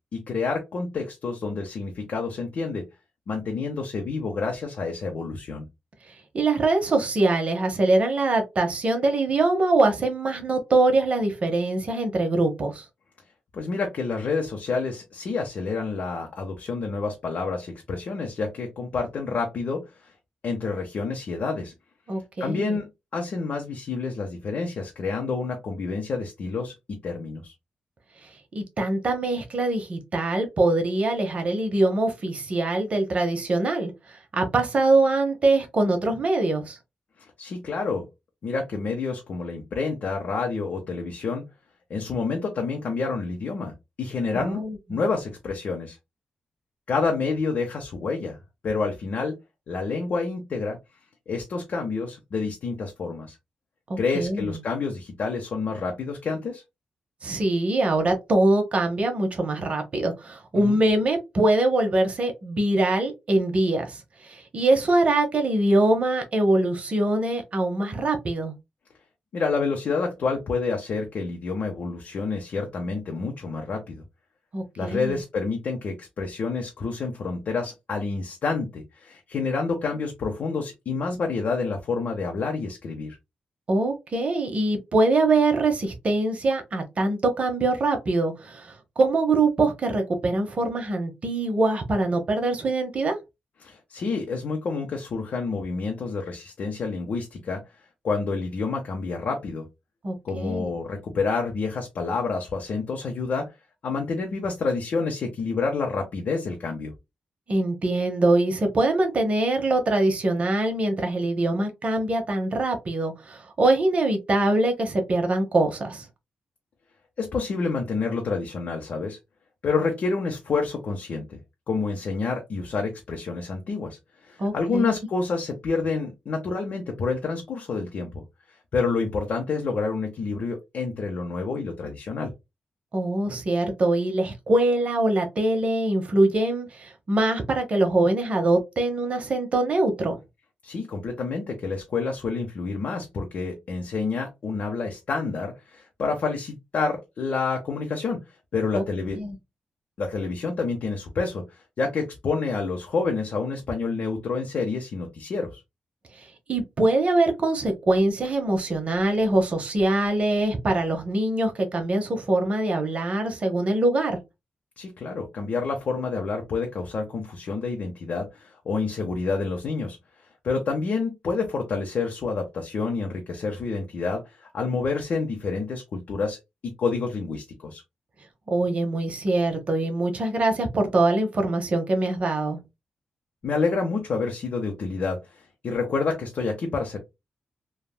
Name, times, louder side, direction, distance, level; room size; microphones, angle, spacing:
voice 1, 0.1-2.9 3.3-5.6 13.5-20.1 20.4-21.7 22.4-26.7 27.0-27.5 37.2-38.1 38.4-41.4 41.9-44.6 44.9-46.0 46.9-48.4 48.6-49.4 49.7-50.8 51.3-53.4 54.0-56.6 60.5-60.8 69.3-74.0 74.8-83.2 93.6-97.6 98.0-99.6 100.2-103.5 103.8-106.9 117.2-119.2 119.6-121.4 121.7-128.2 128.5-132.3 140.6-148.2 148.5-149.2 150.0-155.6 164.8-170.0 170.4-177.8 183.4-187.0, left 4 dB, 60° left, 0.7 m, -28 dB
voice 2, 6.1-12.9 22.1-22.8 28.5-36.8 44.3-45.0 53.9-54.6 57.2-68.5 74.5-75.2 83.7-93.2 100.0-100.8 107.5-116.1 124.4-124.9 132.9-140.2 148.7-148.8 149.1-149.3 156.2-164.2 178.5-182.6, right 2 dB, 45° right, 0.9 m, -23 dB
3.4 x 2.3 x 2.3 m
cardioid pair, 100°, 3 cm